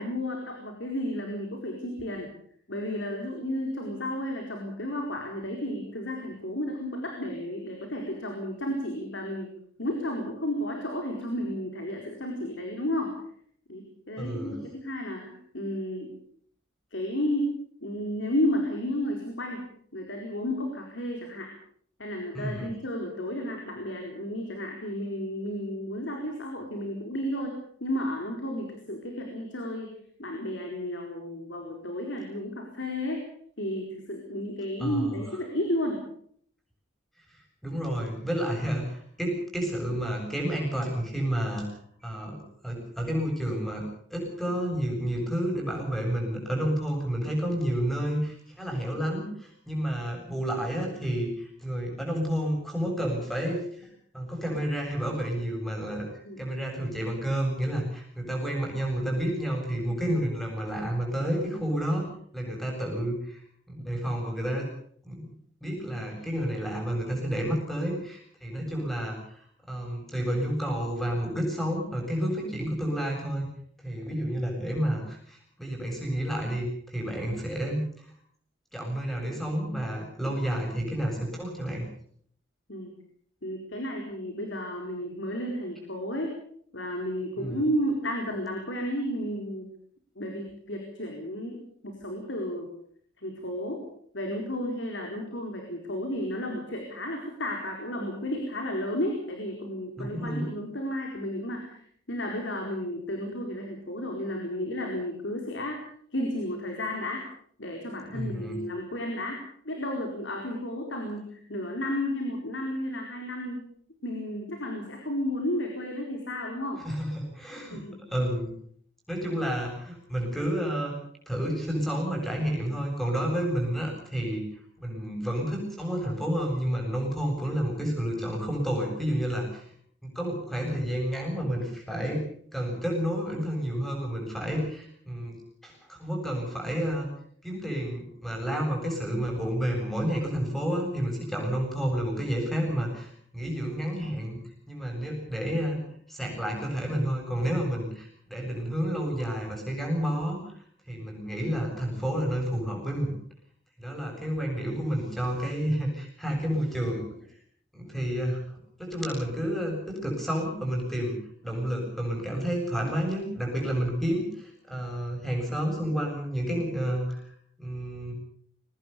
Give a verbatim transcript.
mua tặng vào cái gì là mình cũng phải chi tiền. Bởi vì là ví dụ như trồng rau hay là trồng một cái hoa quả gì đấy thì thực ra thành phố người ta không có đất để để có thể tự trồng, mình chăm chỉ và mình muốn trồng cũng không có chỗ để cho mình thể hiện sự chăm chỉ đấy, đúng không? Cái, ừ. cái thứ hai là um, cái nếu như mà thấy những người xung quanh người ta đi uống một cốc cà phê chẳng hạn, hay là người ta ừ. đi chơi buổi tối chẳng hạn, bạn bè mình đi chẳng hạn, thì mình, mình muốn giao tiếp xã hội thì mình cũng đi thôi. Nhưng mà ở nông thôn thì thực sự cái việc đi chơi bạn bè nhiều vào buổi tối hay là đi uống cà phê ấy, thì thực sự những cái ờ. đấy rất là ít luôn. Đúng rồi, với lại cái cái sự mà kém an toàn khi mà uh, ở ở cái môi trường mà ít có nhiều nhiều thứ để bảo vệ mình. Ở nông thôn thì mình thấy có nhiều nơi khá là hẻo lánh, nhưng mà bù lại á, thì người ở nông thôn không có cần phải uh, có camera hay bảo vệ nhiều, mà là camera thường chạy bằng cơm, nghĩa là người ta quen mặt nhau, người ta biết nhau, thì một cái người nào mà lạ mà tới cái khu đó là người ta tự đề phòng và người ta biết là cái người này lạ và người ta sẽ để mắt tới. Thì nói chung là um, tùy vào nhu cầu và mục đích sống ở cái hướng phát triển của tương lai thôi. Thì ví dụ như là để mà bây giờ bạn suy nghĩ lại đi, thì bạn sẽ chọn nơi nào để sống và lâu dài thì cái nào sẽ tốt cho bạn? Ừ. Cái này thì bây giờ mình mới lên thành phố ấy, và mình cũng ừ. đang dần làm quen ấy. Mình, bởi vì việc chuyển cuộc sống từ thành phố về nông thôn hay là nông thôn về thành phố thì nó là một chuyện khá là phức tạp và cũng là một quyết định khá là lớn ấy, tại vì cũng có liên quan đến hướng tương lai của mình mà. Nên là bây giờ mình từ nông thôn về thành phố rồi, nên là mình nghĩ là mình cứ sẽ kiên trì một thời gian đã, để cho bản thân mình làm quen đã. Biết đâu được ở thành phố tầm nửa năm hay một năm hay là hai năm, mình chắc là mình sẽ không muốn về quê nữa thì sao, đúng không? ừ nói chung là mình cứ uh, thử sinh sống và trải nghiệm thôi. Còn đối với mình á, thì mình vẫn thích sống ở thành phố hơn, nhưng mà nông thôn cũng là một cái sự lựa chọn không tồi. Ví dụ như là có một khoảng thời gian ngắn mà mình phải cần kết nối với bản thân nhiều hơn, và mình phải um, không có cần phải uh, kiếm tiền mà lao vào cái sự mà bộn bề mỗi ngày của thành phố á, thì mình sẽ chọn nông thôn là một cái giải pháp mà nghỉ dưỡng ngắn hạn, nhưng mà nếu để uh, sạc lại cơ thể mình thôi. Còn nếu mà mình để định hướng lâu dài và sẽ gắn bó thì mình nghĩ là thành phố là nơi phù hợp với mình. Thì đó là cái quan điểm của mình cho cái hai cái môi trường. Thì nói chung là mình cứ tích cực sống và mình tìm động lực và mình cảm thấy thoải mái nhất. Đặc biệt là mình kiếm uh, hàng xóm xung quanh, những cái uh, um,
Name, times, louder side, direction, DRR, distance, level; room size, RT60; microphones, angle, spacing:
voice 1, 0.0-2.3 2.7-9.5 9.8-13.2 13.7-16.1 16.9-19.6 19.9-21.5 22.0-29.9 30.2-33.2 33.6-36.0 42.3-42.4 56.2-56.4 82.7-82.9 83.4-86.3 86.7-89.7 90.2-92.7 93.2-93.8 94.1-101.8 102.1-105.8 106.1-107.2 107.6-113.6 114.0-116.8 117.7-118.0 157.9-158.1, left 1 dB, 70° left, 2 dB, 4.6 m, -32 dB
voice 2, 14.2-14.6 22.3-22.7 34.8-35.2 37.2-42.4 42.6-43.8 44.1-53.9 54.1-56.1 56.4-62.1 62.3-63.4 63.7-64.7 65.0-65.3 65.6-73.5 73.8-78.1 78.7-81.9 87.4-87.6 100.0-100.5 108.0-108.6 116.8-117.8 118.1-118.5 119.1-121.0 121.3-124.4 124.8-129.6 130.0-132.2 132.5-135.3 135.6-137.1 137.4-144.4 144.7-150.6 150.9-153.1 153.8-157.2 157.7-161.2 161.4-168.1, equal, ahead, 1 dB, 7.7 m, -30 dB
23.5 x 19.0 x 7.0 m, 0.62 s
head